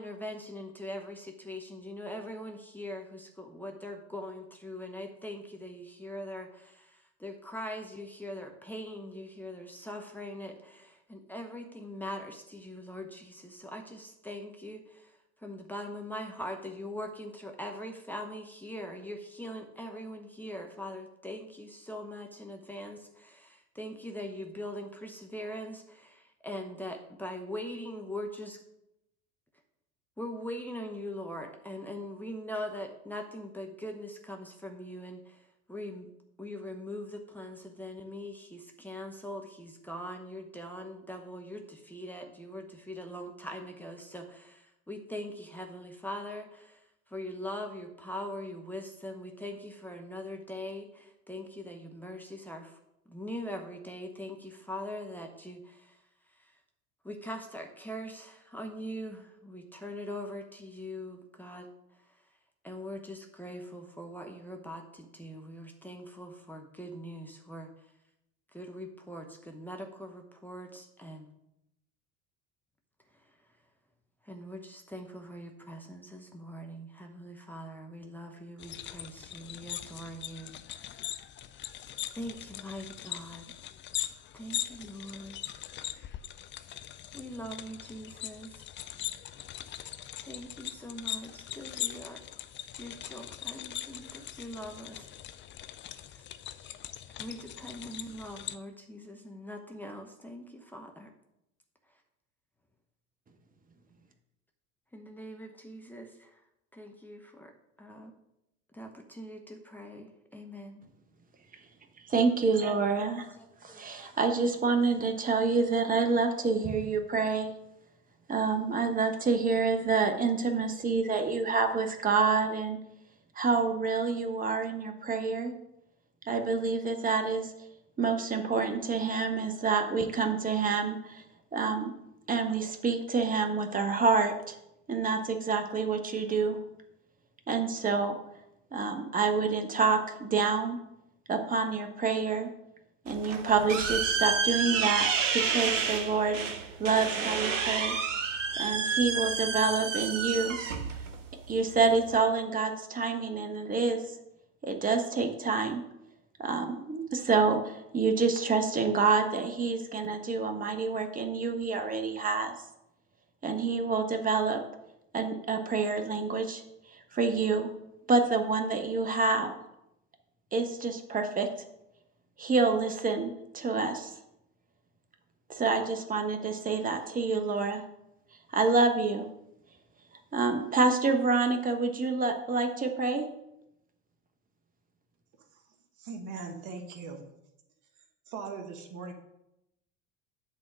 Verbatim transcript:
intervention into every situation. You know everyone here who's go what they're going through, and I thank you that you hear their their cries, you hear their pain, you hear their suffering, and, and everything matters to you, Lord Jesus. So I just thank you from the bottom of my heart that you're working through every family here. You're healing everyone here, Father. Thank you so much in advance. Thank you that you're building perseverance, and that by waiting, we're just We're waiting on you, Lord, and, and we know that nothing but goodness comes from you, and we, we remove the plans of the enemy. He's canceled, he's gone, you're done, devil, you're defeated. You were defeated a long time ago. So we thank you, Heavenly Father, for your love, your power, your wisdom. We thank you for another day. Thank you that your mercies are new every day. Thank you, Father, that you we cast our cares on you, we turn it over to you, God, and we're just grateful for what you're about to do. We are thankful for good news, for good reports, good medical reports, and and we're just thankful for your presence this morning. Heavenly Father, we love you, we praise you, we adore you. Thank you, mighty God. Thank you, Lord. We love you, Jesus. Thank you so much that we are your children and that you love us. We depend on your love, Lord Jesus, and nothing else. Thank you, Father. In the name of Jesus, thank you for uh, the opportunity to pray. Amen. Thank you, Laura. I just wanted to tell you that I love to hear you pray. Um, I love to hear the intimacy that you have with God and how real you are in your prayer. I believe that that is most important to Him, is that we come to Him um, and we speak to Him with our heart, and that's exactly what you do. And so um, I wouldn't talk down upon your prayer. And you probably should stop doing that, because the Lord loves how you pray, and He will develop in you. You said it's all in God's timing, and it is. It does take time. Um, so you just trust in God that He's going to do a mighty work in you. He already has. And He will develop a, a prayer language for you. But the one that you have is just perfect. He'll listen to us. So I just wanted to say that to you, Laura. I love you. Um, Pastor Veronica, would you le- like to pray? Amen. Thank you. Father, this morning,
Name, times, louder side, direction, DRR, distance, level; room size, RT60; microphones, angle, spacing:
voice 1, 0.0-28.6 30.2-36.1 36.4-52.8 53.1-56.0 56.4-56.5 57.0-61.7 62.6-67.7 68.5-71.3 74.2-80.6 82.1-83.5 84.3-85.4 87.1-88.6 90.2-92.2 92.8-95.1 96.1-96.2 97.2-101.1 104.9-106.4 106.7-107.5 107.8-108.1 108.7-110.8 113.3-114.1, left 1 dB, 5° left, 2 dB, 1.0 m, -42 dB
sound 1, 78.6-98.6, left 11 dB, 30° left, 0.5 m, -41 dB
voice 2, 112.1-113.3 113.6-117.5 118.3-122.8 123.4-125.5 126.2-127.5 128.0-131.2 131.5-131.9 132.3-134.5 134.9-136.6 137.5-138.1 138.7-140.8 141.3-142.5 143.0-146.4 146.8-147.9 148.6-150.6 151.5-154.0 154.6-155.8 156.4-162.5 163.4-164.6 165.1-166.6 167.1-167.7 168.1-169.5 170.5-171.5 172.4-174.1 175.5-177.8 178.5-179.2 180.3-183.2, right 4 dB, 25° right, 6 dB, 1.1 m, -27 dB
sound 2, 143.1-152.2, right 6 dB, 85° right, 0.8 m, -30 dB
voice 3, 186.0-187.2 188.3-189.1, right 4 dB, 55° right, 5 dB, 1.4 m, -40 dB
8.6 x 3.7 x 6.2 m, 0.84 s
hypercardioid pair, 70°, 36 cm